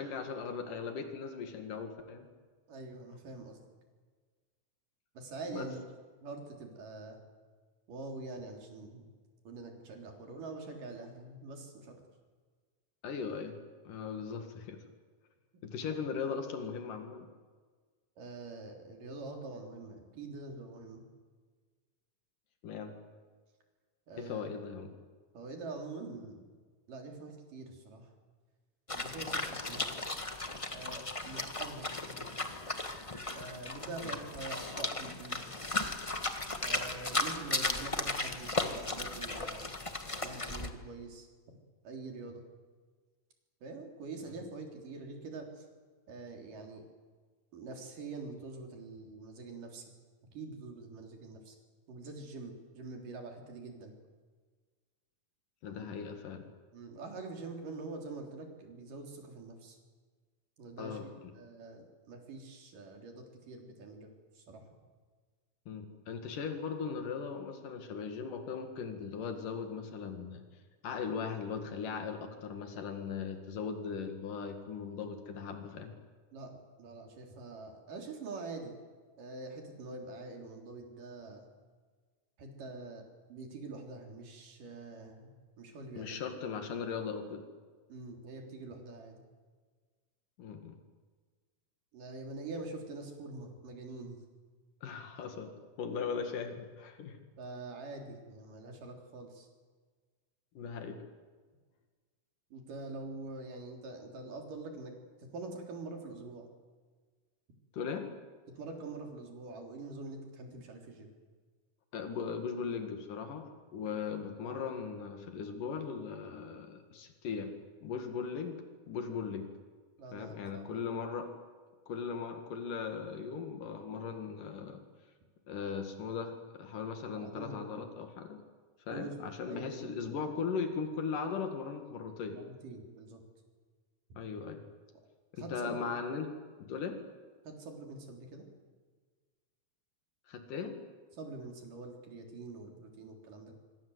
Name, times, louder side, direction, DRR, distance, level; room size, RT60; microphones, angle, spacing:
voice 1, 0.0-2.3 5.5-5.7 13.0-13.6 13.9-14.8 15.6-17.3 22.6-22.9 24.2-25.0 34.0-34.1 55.6-56.5 60.8-61.3 65.7-70.4 70.8-75.9 86.0-87.4 90.4-90.8 94.8-95.5 95.8-97.2 100.6-101.0 107.7-108.1 111.9-117.5 117.8-119.5 120.1-121.3 121.9-124.8 125.5-128.4 128.9-132.4 134.2-134.6 135.3-136.3 136.6-137.0 140.3-140.8, left 6 dB, 80° left, 6 dB, 3.6 m, -38 dB
voice 2, 2.7-3.6 5.1-5.8 6.2-7.2 7.9-9.1 9.4-11.9 18.2-21.1 24.1-24.5 25.3-26.5 26.9-28.1 28.9-30.0 30.7-32.3 33.3-35.5 36.6-39.7 40.2-41.3 41.8-42.4 43.6-45.7 46.1-46.8 47.5-49.8 50.3-51.6 51.9-53.9 56.7-59.8 60.6-64.6 76.3-78.7 79.2-81.5 82.4-83.0 83.3-86.2 87.9-89.2 91.9-94.2 97.4-99.5 102.5-104.9 105.2-106.5 108.5-111.1 120.0-120.9 127.0-127.9 128.9-129.9 132.3-133.2 134.1-134.2 135.4-135.9 136.2-136.3 137.4-138.4 141.1-143.5, right 3 dB, 80° right, 3 dB, 5.1 m, -45 dB
sound 1, 28.9-40.7, left 2 dB, 45° left, 0.4 m, -36 dB
25.5 x 24.5 x 8.0 m, 1.5 s
omnidirectional pair, 3.7 m